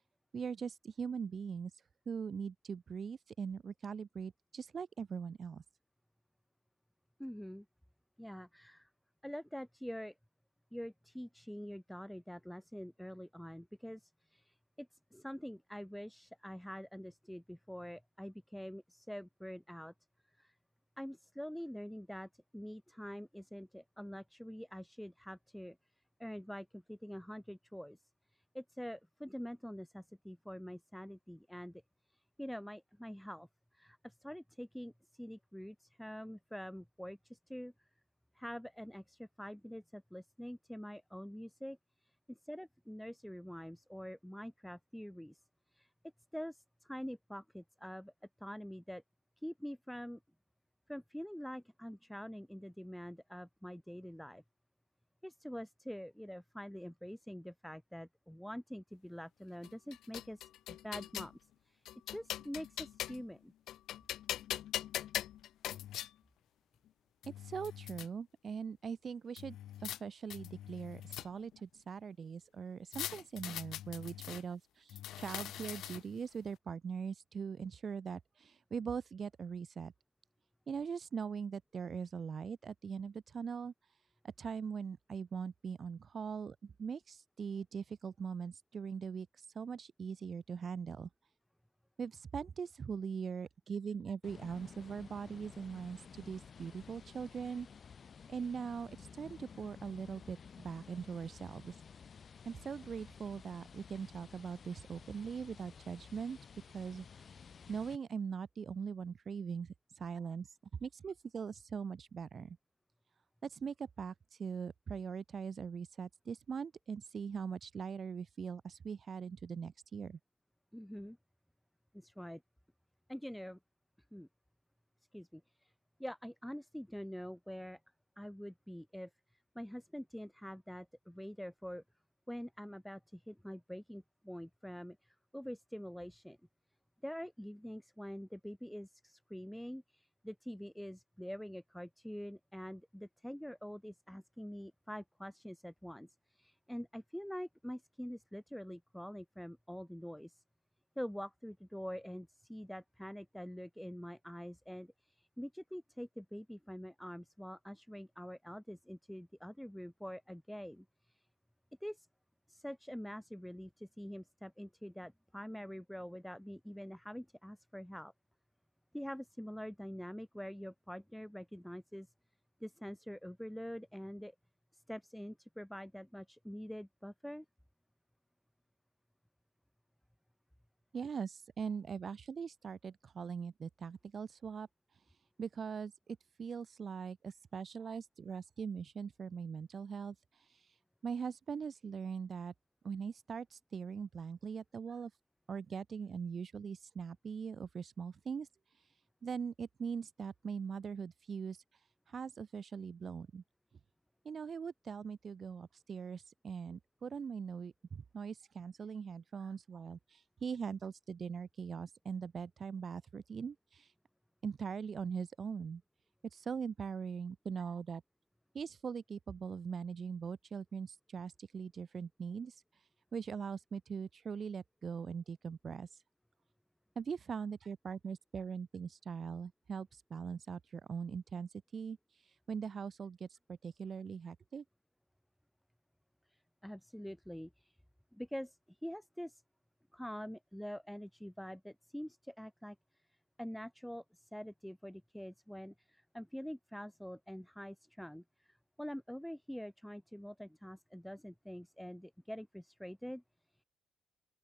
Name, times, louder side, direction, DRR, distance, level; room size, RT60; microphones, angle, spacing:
voice 1, 0.3-5.6 67.4-69.6 69.8-79.9 80.7-91.1 92.0-97.7 98.3-101.8 102.4-106.4 106.6-112.6 113.4-120.2 180.9-192.5 192.8-195.1 195.5-203.4 204.2-213.9 214.4-215.8 216.2-218.0 218.5-226.0 227.0-234.6, right 6 dB, 40° right, 1.0 m, -42 dB
voice 2, 7.2-7.7 8.2-8.9 9.2-10.1 10.7-19.9 20.4-20.5 21.0-25.8 26.2-28.0 28.3-31.8 32.1-33.5 33.7-37.7 38.3-45.4 45.7-45.9 46.3-48.1 48.4-49.0 49.4-50.2 50.9-54.4 55.2-61.3 61.6-63.5 120.7-121.2 121.9-122.4 123.1-123.6 124.1-124.3 125.1-125.7 126.0-127.8 128.2-129.1 129.5-131.8 132.3-136.4 137.0-150.4 151.0-161.3 161.8-162.1 162.5-168.1 168.9-172.1 172.6-174.3 174.7-177.4 236.3-237.8 238.1-239.4 239.9-242.8 243.4-253.2, equal, ahead, 1.1 m, -46 dB
sound 1, 59.6-61.3 61.9-63.3 63.7-66.1 66.9-67.0 67.2-68.1 69.4-70.0 70.3-71.6 72.9-74.4 74.9-76.2, left 12 dB, 80° left, 0.5 m, -42 dB
sound 2, 94.2-108.0, left 6 dB, 35° left, 2.7 m, -54 dB
open air
cardioid pair, 145°, 0 cm